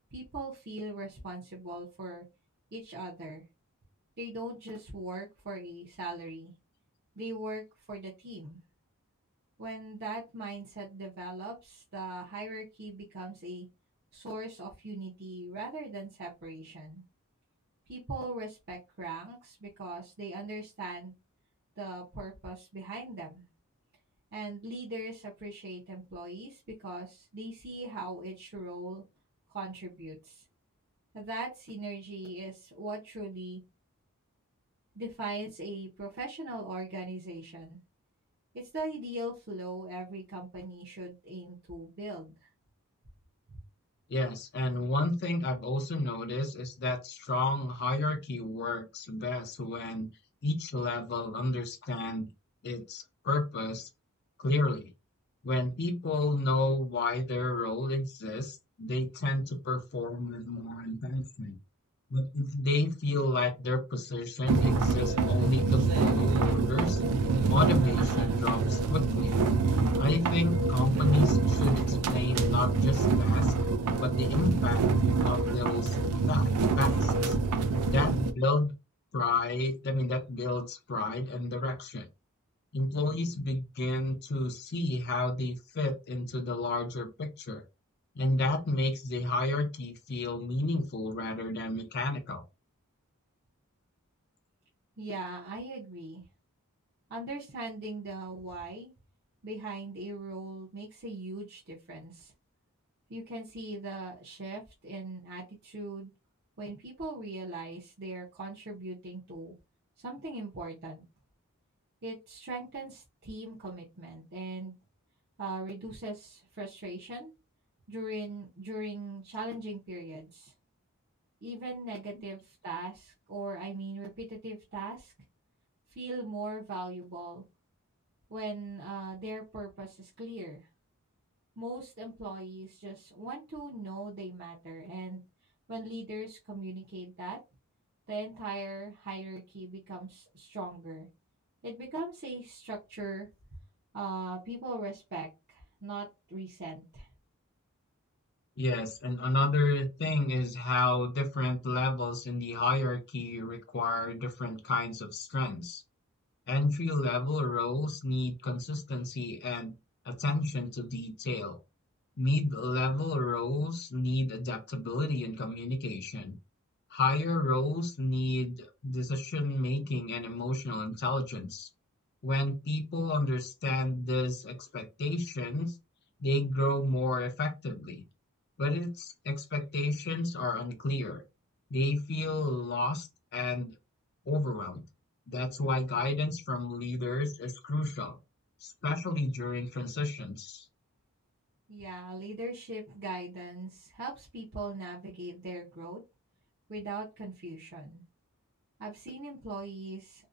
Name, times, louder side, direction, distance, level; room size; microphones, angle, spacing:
voice 1, 0.1-2.3 2.7-3.4 4.2-6.6 7.2-8.6 9.6-13.7 14.1-17.0 17.9-21.1 21.8-23.5 24.3-29.0 29.5-30.4 31.1-33.6 34.9-37.8 38.5-42.5 43.5-43.6 95.0-96.2 97.1-98.9 99.4-102.3 103.1-106.1 106.6-109.5 110.0-111.0 112.0-114.7 115.4-117.3 117.9-120.5 121.4-125.1 126.0-127.4 128.3-130.6 131.6-135.2 135.7-137.4 138.1-141.1 141.6-143.3 143.9-147.1 191.7-196.0 196.7-198.0 198.8-200.3, right 2 dB, 45° right, 0.6 m, -40 dB
voice 2, 44.1-50.1 50.4-52.3 52.6-53.9 54.4-54.9 55.4-61.6 62.1-67.0 67.5-69.4 70.0-73.5 73.9-74.8 75.2-76.0 76.3-77.4 77.9-78.7 79.1-82.1 82.7-87.6 88.2-92.4 148.6-155.8 156.5-159.7 160.1-161.6 162.2-166.3 166.9-171.7 172.2-175.7 176.2-178.0 178.6-181.2 181.7-183.8 184.3-184.8 185.3-188.2 188.6-190.6, left 2 dB, 45° left, 0.4 m, -31 dB
sound 1, 64.5-78.3, right 4 dB, 90° right, 0.4 m, -26 dB
2.6 x 2.0 x 2.4 m
head